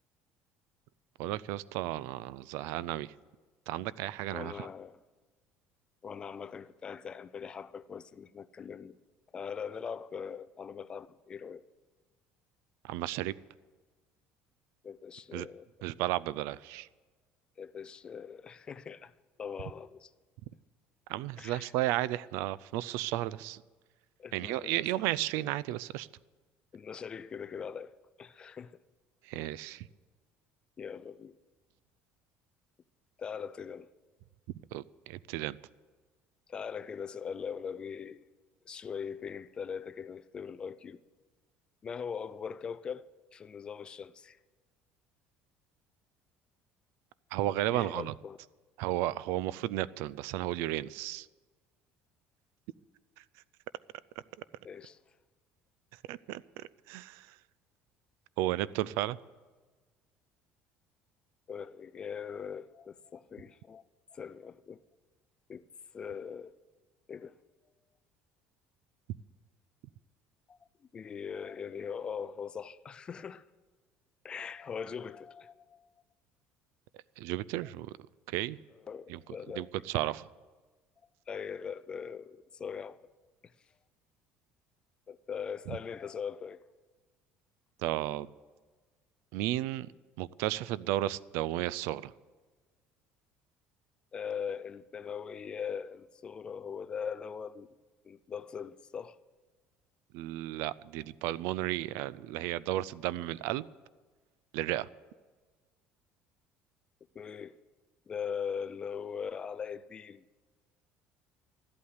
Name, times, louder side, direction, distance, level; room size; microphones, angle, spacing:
voice 1, 1.2-3.1 3.7-4.7 12.8-13.3 15.3-15.5 15.8-16.9 21.1-23.6 24.3-26.1 29.2-29.9 34.7-35.6 47.3-48.1 48.8-51.3 53.2-53.3 56.1-57.4 58.4-59.2 77.2-77.9 78.3-78.6 79.1-79.2 79.5-80.3 85.7-85.8 87.8-88.3 89.3-89.9 90.2-92.1 100.1-103.7 104.5-104.9, right 15 dB, 75° right, 0.4 m, -33 dB
voice 2, 4.3-5.0 6.0-9.0 9.3-11.6 14.8-15.7 17.6-19.1 19.4-20.1 21.4-21.7 24.2-24.8 26.7-27.9 28.2-28.8 30.8-31.3 33.2-33.9 36.5-38.2 38.7-41.0 41.8-44.4 47.7-48.4 54.6-55.0 61.5-64.8 65.5-65.6 65.9-66.5 67.1-67.3 70.5-73.5 74.2-75.9 78.9-79.7 81.3-83.0 83.4-83.5 85.1-86.6 94.1-97.7 98.0-99.2 107.1-107.6 108.1-110.2, left 7 dB, 20° left, 0.3 m, -41 dB
13.0 x 8.5 x 9.4 m
cardioid pair, 175°, 4 cm